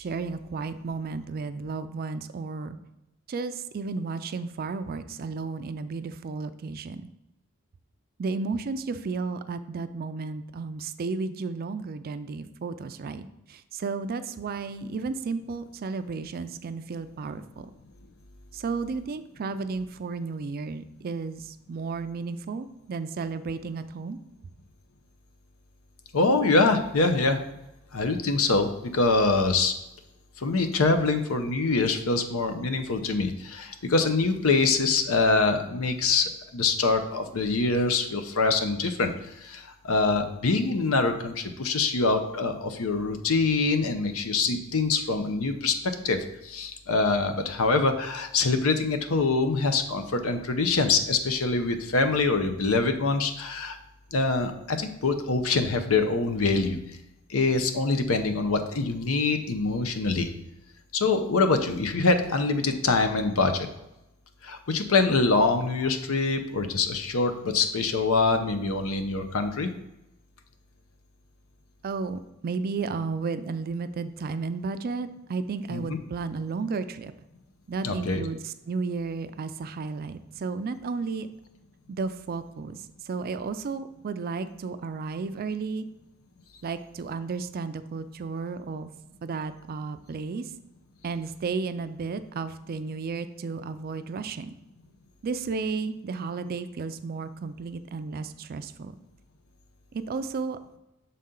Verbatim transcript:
sharing a quiet moment with loved ones, or just even watching fireworks alone in a beautiful location. The emotions you feel at that moment um, stay with you longer than the photos, right? So that's why even simple celebrations can feel powerful. So, do you think traveling for a new year is more meaningful than celebrating at home? Oh, yeah, yeah, yeah. I do think so because for me, traveling for New Year's feels more meaningful to me because a new places uh, makes the start of the years feel fresh and different. Uh, being in another country pushes you out uh, of your routine and makes you see things from a new perspective. Uh, but however, celebrating at home has comfort and traditions, especially with family or your beloved ones. Uh, I think both options have their own value. It's only depending on what you need emotionally. So, what about you? If you had unlimited time and budget, would you plan a long New Year's trip or just a short but special one, maybe only in your country? Oh, maybe uh, with unlimited time and budget, I think I would Hmm. plan a longer trip. That Okay. includes New Year as a highlight. So not only the focus. So I also would like to arrive early, like to understand the culture of that uh, place and stay in a bit after New Year to avoid rushing. This way, the holiday feels more complete and less stressful. It also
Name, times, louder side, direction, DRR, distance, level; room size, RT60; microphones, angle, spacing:
voice 1, 0.0-2.8 3.3-7.0 8.2-17.7 18.5-24.2 71.8-77.1 77.7-81.3 81.9-85.9 86.6-88.9 89.2-90.5 91.0-94.5 95.2-99.0 99.9-100.6, right 4 dB, 45° right, 11 dB, 0.4 m, -33 dB
voice 2, 26.1-27.4 27.9-29.7 30.4-39.1 39.4-45.7 46.0-53.8 54.1-56.8 57.3-60.3 60.9-63.7 64.4-69.7 75.7-76.0 77.8-78.2, left 3 dB, 70° left, 7 dB, 0.7 m, -24 dB
6.6 x 4.2 x 3.7 m, 0.90 s
head